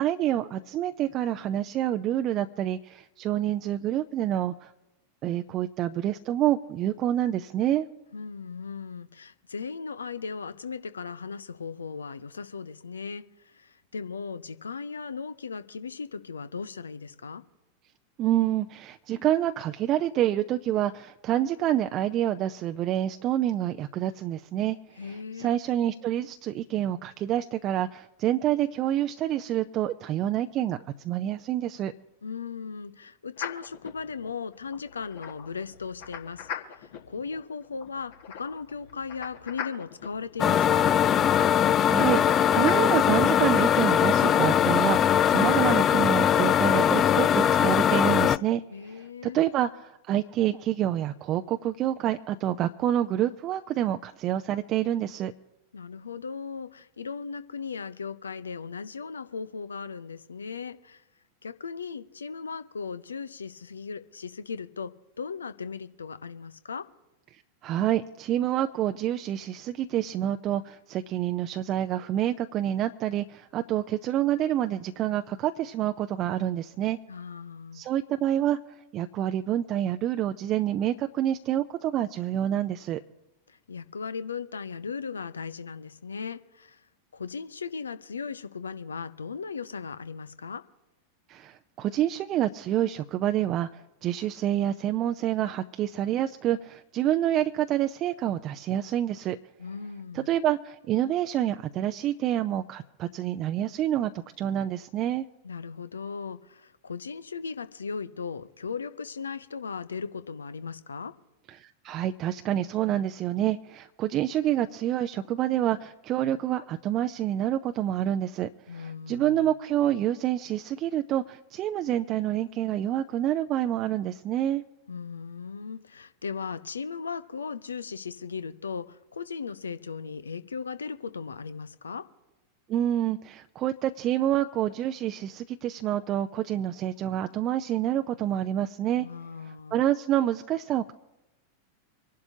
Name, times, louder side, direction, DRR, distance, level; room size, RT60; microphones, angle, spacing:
voice 1, 0.0-4.7 5.2-7.9 18.2-24.8 25.0-30.8 31.0-31.9 41.6-55.3 67.3-77.0 77.7-78.6 78.9-83.0 91.3-99.4 100.1-104.1 104.4-105.2 111.6-124.6 132.7-139.1 139.7-140.9, right 12 dB, 35° right, 7 dB, 0.5 m, -27 dB
voice 2, 8.1-17.4 25.0-25.6 32.2-41.0 48.7-49.4 55.7-61.0 61.4-66.9 77.1-77.8 83.5-86.9 87.1-90.6 99.6-100.3 105.4-111.2 118.7-119.5 124.9-132.1 139.0-139.8, left 5 dB, 75° left, 14 dB, 0.7 m, -37 dB
sound 1, 33.4-45.7, left 9 dB, 55° left, 1.6 m, -42 dB
Fridge engine, 40.4-48.4, left 9 dB, 25° left, 0.4 m, -21 dB
26.0 x 11.5 x 2.8 m, 0.95 s
figure-of-eight pair, 90°, 0 cm